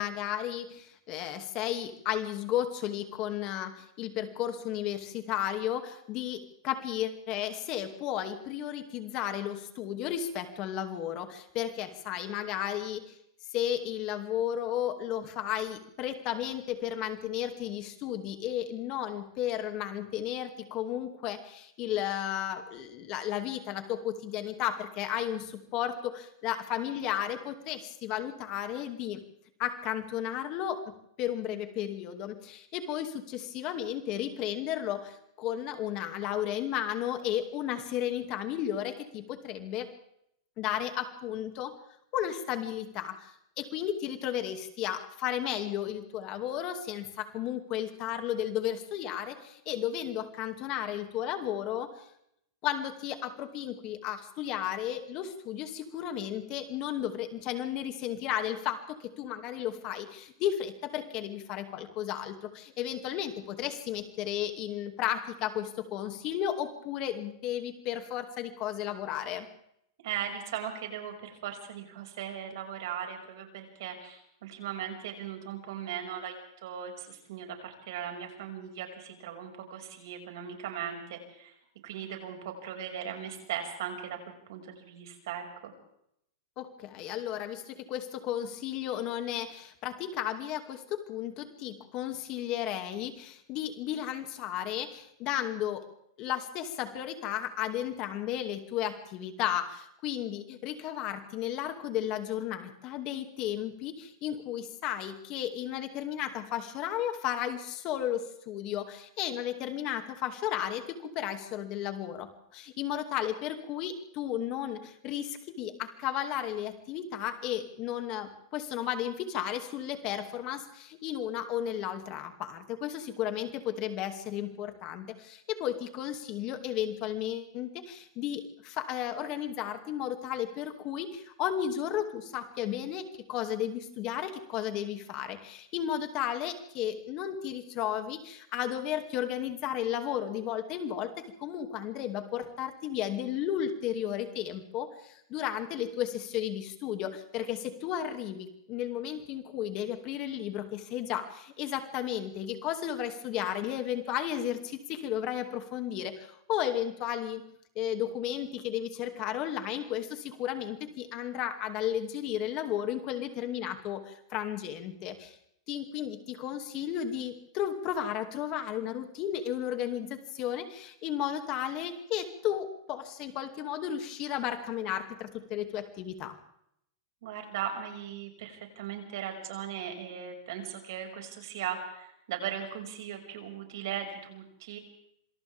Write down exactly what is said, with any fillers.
magari, ehm, sei agli sgoccioli con il percorso universitario, di capire se puoi prioritizzare lo studio rispetto al lavoro. Perché sai, magari se il lavoro lo fai prettamente per mantenerti gli studi e non per mantenerti comunque il la la vita, la tua quotidianità, perché hai un supporto da familiare, potresti valutare di accantonarlo per un breve periodo e poi successivamente riprenderlo con una laurea in mano e una serenità migliore che ti potrebbe dare appunto una stabilità. E quindi ti ritroveresti a fare meglio il tuo lavoro senza comunque il tarlo del dover studiare e dovendo accantonare il tuo lavoro, quando ti appropinqui a studiare, lo studio sicuramente non dovre cioè non ne risentirà del fatto che tu magari lo fai di fretta perché devi fare qualcos'altro. Eventualmente potresti mettere in pratica questo consiglio oppure devi per forza di cose lavorare? Eh, diciamo che devo per forza di cose lavorare, proprio perché ultimamente è venuto un po' meno l'aiuto e il sostegno da parte della mia famiglia che si trova un po' così economicamente e quindi devo un po' provvedere a me stessa anche da quel punto di vista, ecco. Okay, allora visto che questo consiglio non è praticabile, a questo punto ti consiglierei di bilanciare dando la stessa priorità ad entrambe le tue attività. Quindi ricavarti nell'arco della giornata dei tempi in cui sai che in una determinata fascia oraria farai solo lo studio e in una determinata fascia oraria ti occuperai solo del lavoro, in modo tale per cui tu non rischi di accavallare le attività e non questo non vada a inficiare sulle performance in una o nell'altra parte. Questo sicuramente potrebbe essere importante. E poi ti consiglio eventualmente di fa ehm, organizzarti in modo tale per cui ogni giorno tu sappia bene che cosa devi studiare, che cosa devi fare, in modo tale che non ti ritrovi a doverti organizzare il lavoro di volta in volta, che comunque andrebbe a portarti via dell'ulteriore tempo durante le tue sessioni di studio. Perché se tu arrivi nel momento in cui devi aprire il libro, che sai già esattamente che cosa dovrai studiare, gli eventuali esercizi che dovrai approfondire o eventuali ehm, documenti che devi cercare online, questo sicuramente ti andrà ad alleggerire il lavoro in quel determinato frangente. Ti quindi ti consiglio di tro provare a trovare una routine e un'organizzazione in modo tale che tu possa in qualche modo riuscire a barcamenarti tra tutte le tue attività. Guarda, hai perfettamente ragione e penso che questo sia davvero il consiglio più utile di tutti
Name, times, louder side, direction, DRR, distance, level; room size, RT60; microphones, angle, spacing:
voice 1, 0.0-13.1 13.5-29.2 29.6-39.9 40.6-41.7 42.1-52.1 52.6-69.5 86.6-95.8 96.2-157.4 157.8-165.3 165.7-176.4, left 11 dB, 30° left, 6 dB, 2.5 m, -34 dB
voice 2, 70.0-76.4 76.6-81.5 81.8-85.7 177.2-184.8, right 9 dB, 60° right, 3 dB, 6.4 m, -38 dB
27.0 x 26.5 x 3.6 m, 0.75 s
supercardioid pair, 165°, 2 cm